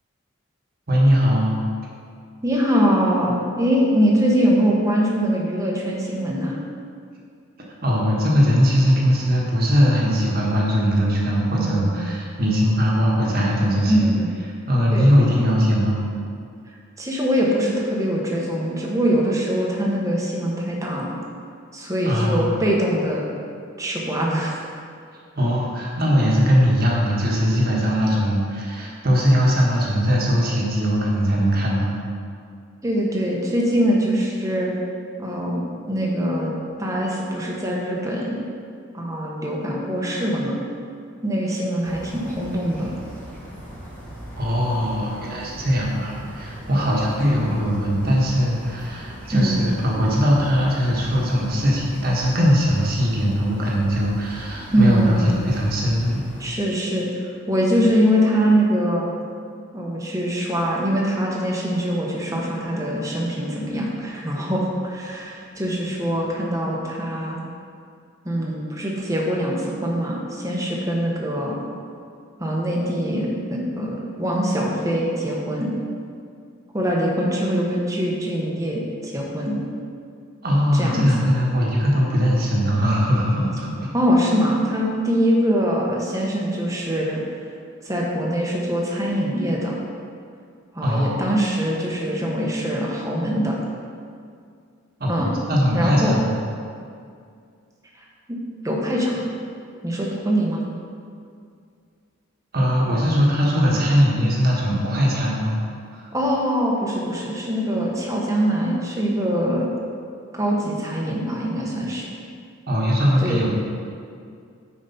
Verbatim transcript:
喂，你好。你好，诶，你最近有没有关注那个娱乐圈新闻呐？哦，我这个人其实平时不是很喜欢关注娱乐圈或者明星八卦或者 idol 这些。嗯，呃，你有对，一定了解吗？其实我也不是特别有追踪，只不过有的时候他那个新闻太大了，所以就啊，被动的吃瓜了。哦，那我也是跟你一样的，就是基本上那种都是要上那种热搜前几，我可能才能看的。对对对，最近呢就是呃那个大 S 不是在日本啊、流感过世了嘛，那个新闻还挺轰动的。哦，原来是这样啊，我好像略有耳闻，但是就嗯。是呃，我知道他就是出了这种事情，但是更详细一点的，我可能就没有了解的嗯，非常深入。是是，我就是因为他那个，呃，我去刷，因为他这件事情之后，我去刷刷他的生平怎么样，然后就是说看到他，嗯，不是结过两次婚嘛，先是跟那个呃内地那个汪小菲结婚，后来离婚之后又跟具俊晔结婚，这哦，这两样子。个人我一个都不认识呢。哦，是吗？他第一个先生就是在国内是做餐饮业的。啊，也当哦时就是认为是豪门的，哦，嗯，那种然后快场的。有派场。你说婚礼吗？呃，我是说他做的餐饮业是那种快餐吗？哦，不是不是，是那个俏江南，是一个高级餐饮吧，应该算是。哦，也专门给对，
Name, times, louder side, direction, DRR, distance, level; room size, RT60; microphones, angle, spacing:
voice 1, 0.9-1.7 7.8-14.1 14.7-16.0 22.0-22.6 25.3-32.0 44.4-56.3 80.4-83.7 90.8-91.2 95.0-96.4 102.5-105.6 105.9-106.1 112.7-113.5, equal, 45° right, -4 dB, 1.5 m, -20 dB
voice 2, 2.4-6.6 11.5-12.2 13.9-14.3 14.9-15.1 17.0-21.2 21.7-23.2 23.8-24.6 32.8-34.7 35.2-35.6 35.9-36.5 36.8-38.4 38.9-40.6 41.2-42.9 49.3-49.6 54.7-55.3 56.4-59.1 59.7-67.4 68.2-71.6 72.4-75.7 76.7-79.6 80.7-81.3 83.9-87.2 87.8-89.8 90.7-93.6 95.1-95.3 95.7-96.2 98.6-99.3 99.8-100.6 106.1-109.7 110.3-112.1 113.2-113.5, equal, 15° right, -2 dB, 1.1 m, -23 dB
sound 1, 41.8-56.5, equal, 10° left, 1.2 m, -38 dB
9.1 x 5.0 x 4.3 m, 2.3 s
head